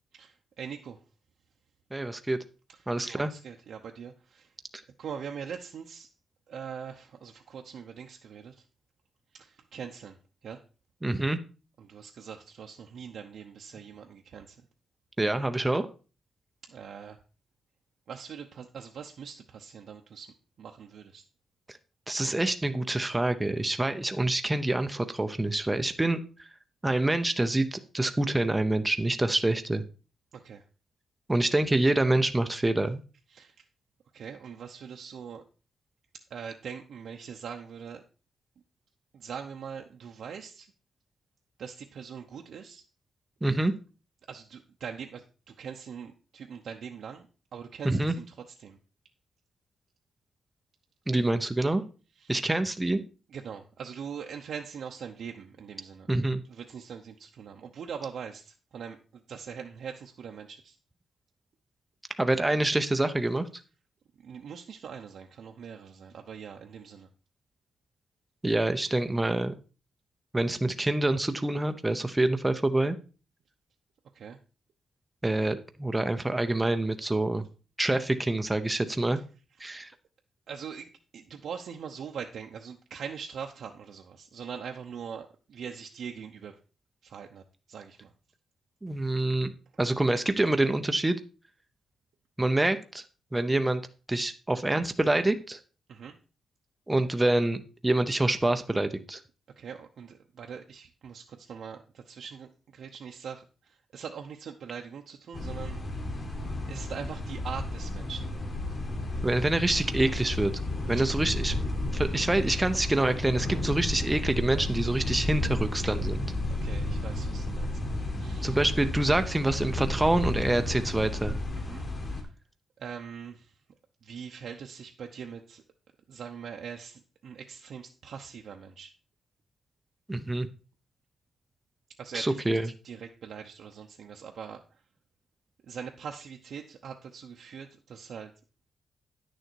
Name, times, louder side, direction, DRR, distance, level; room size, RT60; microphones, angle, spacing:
voice 1, 0.1-1.0 3.0-4.5 5.0-6.1 6.5-8.6 9.3-10.2 10.4-10.6 11.8-14.6 16.7-17.2 18.1-20.3 20.6-21.2 30.3-30.6 33.3-33.6 34.1-35.4 36.3-38.0 39.1-40.7 41.6-42.8 44.3-47.3 47.5-48.8 52.2-52.4 53.3-56.1 56.5-60.8 64.2-67.1 74.1-74.4 79.6-79.9 80.5-86.5 87.0-87.4 87.7-88.1 95.9-96.1 99.6-105.8 106.7-108.3 110.9-111.1 116.6-117.7 118.0-118.6 121.6-122.3 122.8-123.5 124.0-125.6 126.1-128.9 132.0-132.6 132.8-134.6 135.7-138.3, right 7 dB, 60° right, 2 dB, 0.7 m, -42 dB
voice 2, 1.9-2.4 2.9-3.3 11.0-11.4 15.2-15.9 22.1-26.2 26.8-29.8 31.3-33.0 43.4-43.7 47.8-48.1 51.1-51.8 52.3-53.0 56.1-56.4 62.2-63.5 68.4-69.5 70.3-73.0 75.2-77.4 77.8-79.2 79.6-79.9 88.8-89.5 89.8-91.2 92.4-93.0 93.3-93.8 94.1-95.6 96.9-99.2 109.2-110.5 110.9-111.6 111.9-116.3 118.4-121.4 130.1-130.5 132.1-132.7, right 2 dB, 10° right, 8 dB, 0.6 m, -26 dB
sound 1, 105.3-122.2, left 1 dB, 30° left, 1.8 m, -32 dB
10.0 x 6.6 x 4.5 m, 0.35 s
wide cardioid pair, 175°, 0 cm